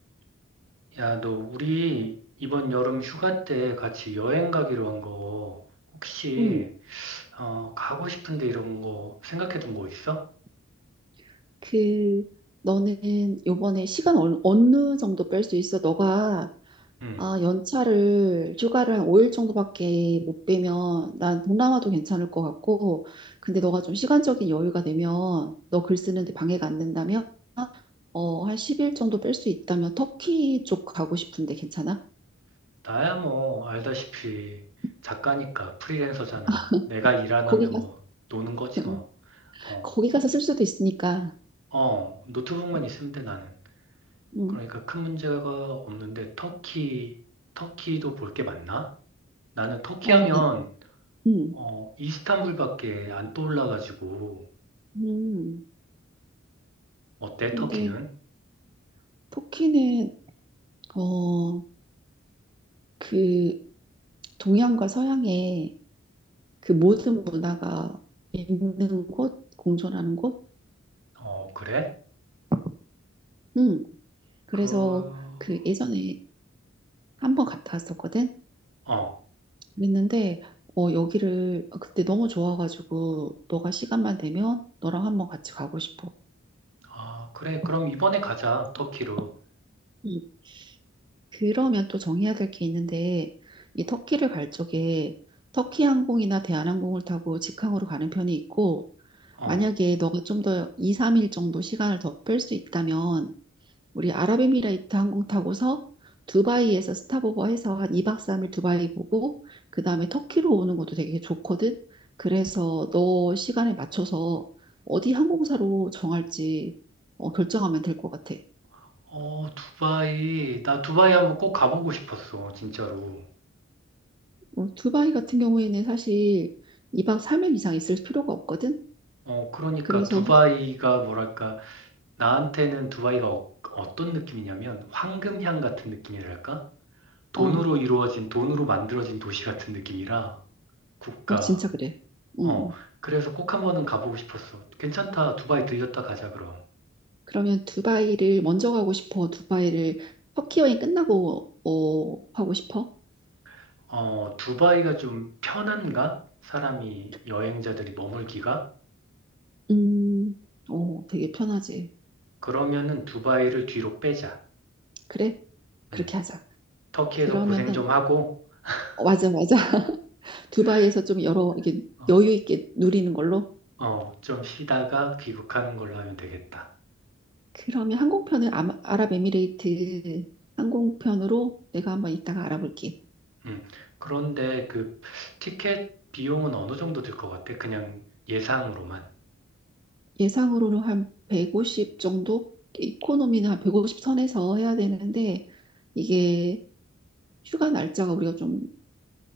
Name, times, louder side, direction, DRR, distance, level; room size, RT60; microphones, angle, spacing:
voice 1, 0.9-5.6 6.0-10.2 17.0-17.2 32.8-34.6 35.0-36.6 36.9-37.7 38.3-39.0 39.6-39.9 41.7-43.5 44.5-47.1 47.6-48.9 49.6-50.6 51.6-54.4 57.2-58.1 71.2-71.9 74.5-75.4 78.9-79.1 86.9-89.3 99.4-99.6 119.1-123.2 129.3-131.9 132.2-136.6 137.3-140.4 141.0-141.6 142.4-146.6 153.5-156.2 156.4-158.6 162.4-164.4 165.9-166.1 166.9-168.3 168.6-169.0 170.7-170.9 172.0-172.1 173.8-176.7 183.4-185.8 186.1-188.0 188.3-189.0, right 3 dB, 80° right, 6 dB, 2.7 m, -27 dB
voice 2, 11.6-12.3 12.6-16.5 17.2-27.2 27.6-27.7 28.1-32.0 36.5-36.8 37.5-37.8 38.8-39.0 39.5-41.3 44.3-44.6 50.0-50.4 51.2-51.5 54.9-55.6 57.5-57.9 59.3-60.1 60.9-61.6 63.0-63.6 64.4-65.7 66.6-68.0 68.3-69.4 69.7-70.4 73.5-73.9 74.5-75.0 75.4-76.1 77.2-78.3 79.8-86.1 90.0-90.2 90.5-90.7 91.3-95.1 95.5-98.8 99.5-103.3 103.9-105.8 106.3-111.8 112.2-114.4 114.9-116.7 117.2-118.4 124.6-126.5 126.9-128.8 129.8-130.3 137.4-137.6 141.3-141.9 142.3-142.7 147.3-152.9 159.7-160.3 160.7-161.9 165.1-165.4 165.9-166.4 167.3-167.8 169.0-170.0 170.2-173.4 177.5-180.2 180.6-182.9 190.2-192.4 192.7-195.4 196.0-196.6 197.4-198.7, right 1 dB, 25° right, 11 dB, 0.7 m, -24 dB
15.0 x 10.0 x 4.2 m, 0.40 s
head